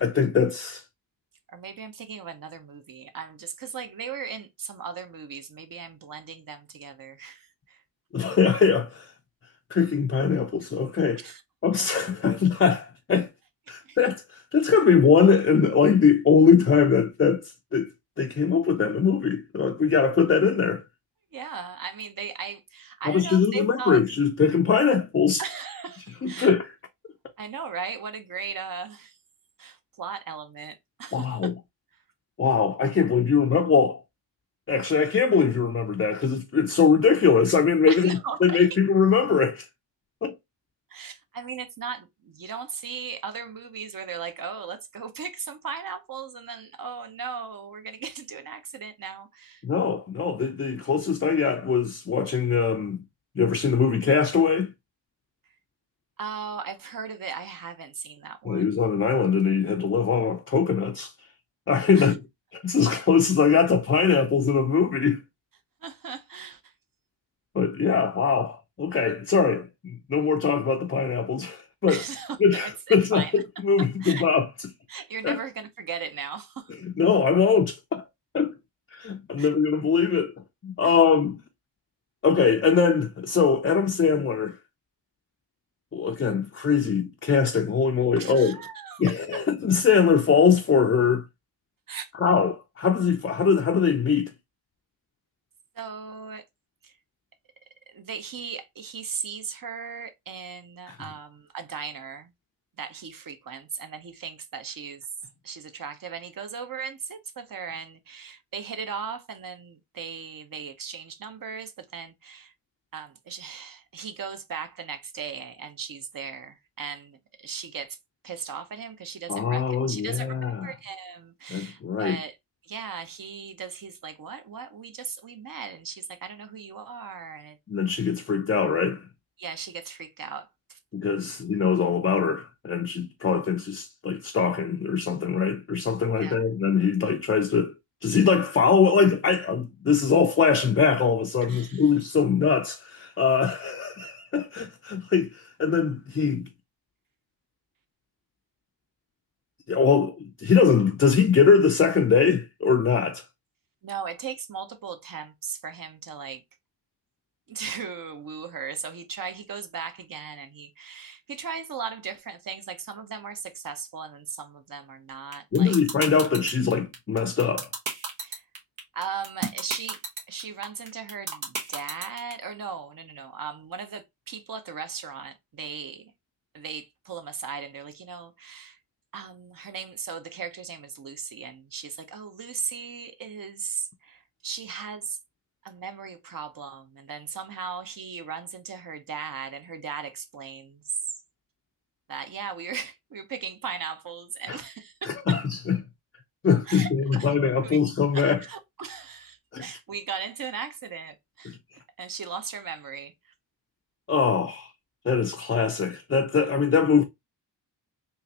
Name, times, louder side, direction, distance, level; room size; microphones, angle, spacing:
voice 1, 0.0-0.8 8.1-9.1 9.7-11.2 11.6-13.3 13.7-14.2 14.5-17.9 18.2-20.8 23.1-25.4 26.2-26.7 31.1-31.5 32.4-34.0 34.7-39.7 40.2-40.3 49.6-53.0 53.4-54.7 58.5-61.1 61.7-62.2 62.6-65.2 67.5-72.0 72.4-74.5 75.2-75.4 76.8-78.0 78.3-78.5 78.9-80.3 80.6-81.4 82.2-84.6 85.9-88.6 89.0-91.2 92.2-94.3 100.9-101.0 119.3-120.7 121.5-122.2 127.7-129.0 130.9-137.7 138.0-146.5 149.7-153.2 165.5-167.7 195.1-195.8 196.4-198.4 199.5-199.6 204.1-204.7 205.1-207.0, left 6 dB, 30° left, 0.5 m, -22 dB
voice 2, 1.5-7.8 11.2-11.4 13.7-14.0 21.3-24.0 25.4-26.5 27.4-29.2 29.6-31.4 37.9-38.7 40.9-49.6 56.2-58.8 61.9-62.1 65.8-66.7 71.9-73.4 73.8-74.3 74.9-76.8 79.4-79.5 80.8-81.0 88.2-89.2 91.9-92.1 95.7-96.4 96.8-96.9 97.9-102.3 102.8-105.0 105.4-112.5 112.9-118.0 118.2-122.4 122.6-127.6 129.4-130.8 136.2-136.4 141.4-141.9 153.8-156.4 157.5-165.8 168.2-168.4 168.9-170.0 170.3-176.1 176.5-178.8 179.1-185.2 185.6-190.8 192.1-195.4 196.7-197.3 197.6-197.8 198.1-201.6 202.0-203.1, right 6 dB, 45° right, 0.9 m, -37 dB
sound 1, 165.3-172.3, right 5 dB, 75° right, 1.4 m, -31 dB
3.7 x 2.6 x 2.8 m
cardioid pair, 65°, 46 cm